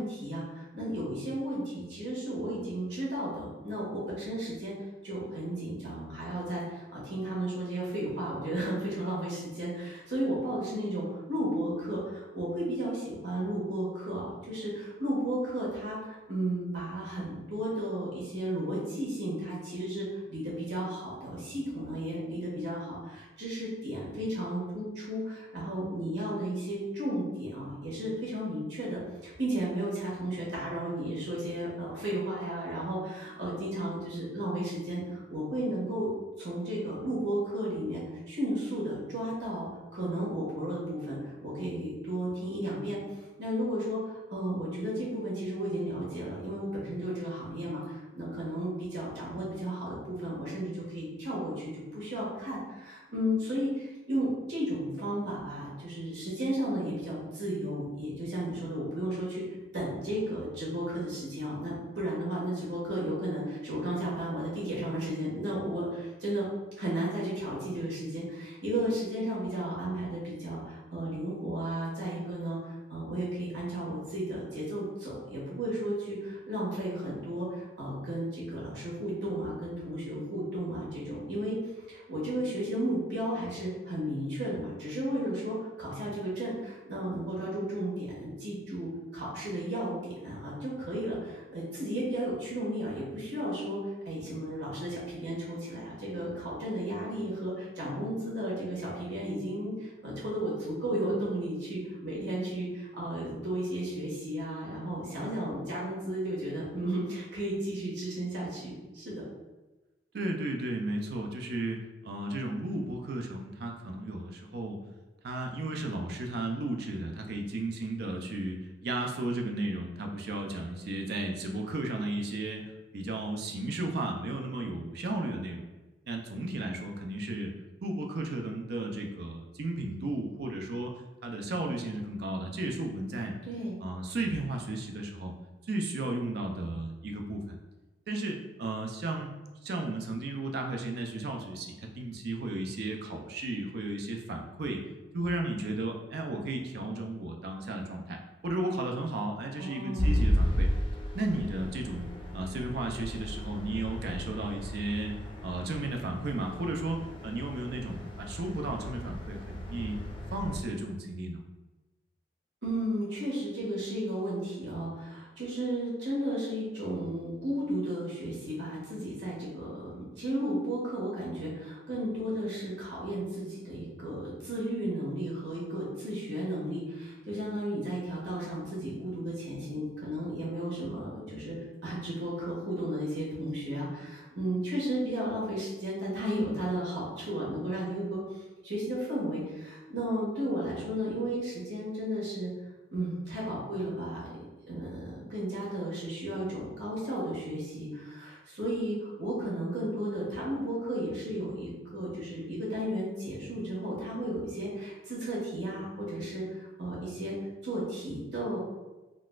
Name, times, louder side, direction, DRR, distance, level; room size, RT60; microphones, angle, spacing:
voice 1, 0.0-4.7 5.0-36.1 36.4-43.0 43.4-59.4 59.7-66.5 66.8-81.6 81.9-93.8 94.0-109.2 133.4-133.8 149.6-150.2 162.6-181.6 181.8-188.2 188.6-192.5 192.9-194.4 194.7-207.4 207.6-208.6, right 1 dB, 80° right, -6 dB, 1.4 m, -34 dB
voice 2, 110.1-111.8 112.0-114.8 115.2-125.7 126.1-127.5 127.8-130.9 131.2-133.3 133.8-135.3 135.6-137.6 138.1-139.3 139.6-144.8 145.1-150.7 151.1-152.1 152.3-155.1 155.4-160.0 160.3-161.4, right 2 dB, 60° right, 3 dB, 0.4 m, -34 dB
sound 1, 150.0-160.6, equal, 30° left, 0.4 m, -34 dB
3.8 x 2.4 x 2.3 m, 1.1 s
head